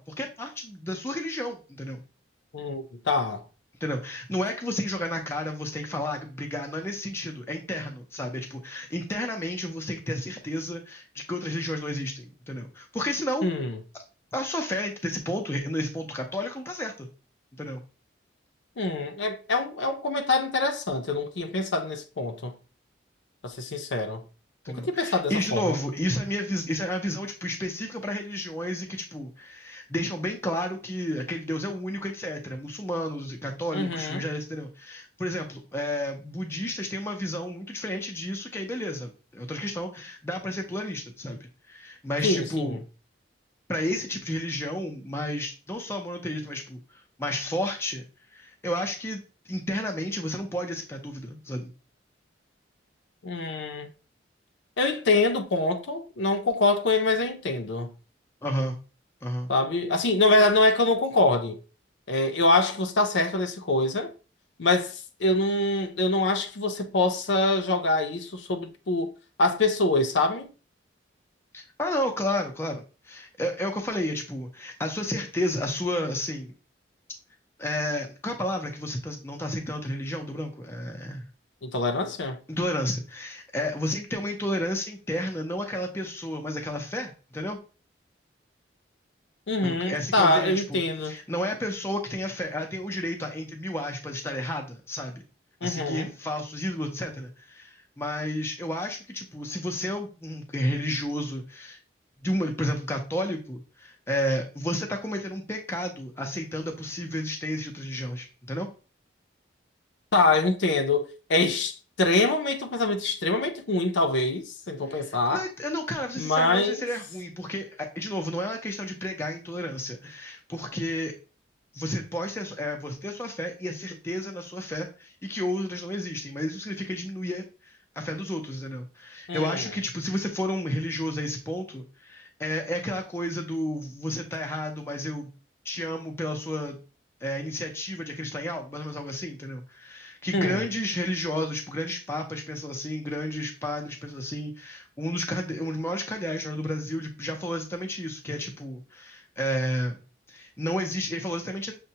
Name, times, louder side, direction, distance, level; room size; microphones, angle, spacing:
voice 1, 0.0-2.0 3.8-13.5 13.9-14.0 14.3-17.1 17.5-17.8 24.6-42.8 43.7-48.0 48.3-49.2 49.5-51.7 58.4-58.8 59.2-59.5 71.5-76.5 77.6-81.3 82.5-87.6 89.6-95.2 95.6-101.8 102.2-108.7 114.9-121.1 121.7-135.3 135.6-136.8 137.2-150.0 150.3-151.7, left 1 dB, 15° left, 0.5 m, -32 dB
voice 2, 2.5-3.4 13.4-13.8 18.8-22.5 23.4-24.3 24.7-25.7 33.7-34.2 42.2-42.8 53.2-53.9 54.8-57.9 59.5-61.6 62.1-64.1 64.6-69.1 69.4-70.5 81.6-82.4 89.5-91.2 95.6-96.1 110.1-111.0 111.3-115.4 116.2-116.8 129.3-129.6 140.3-140.6, left 2 dB, 80° left, 0.6 m, -25 dB
6.4 x 2.2 x 2.7 m
head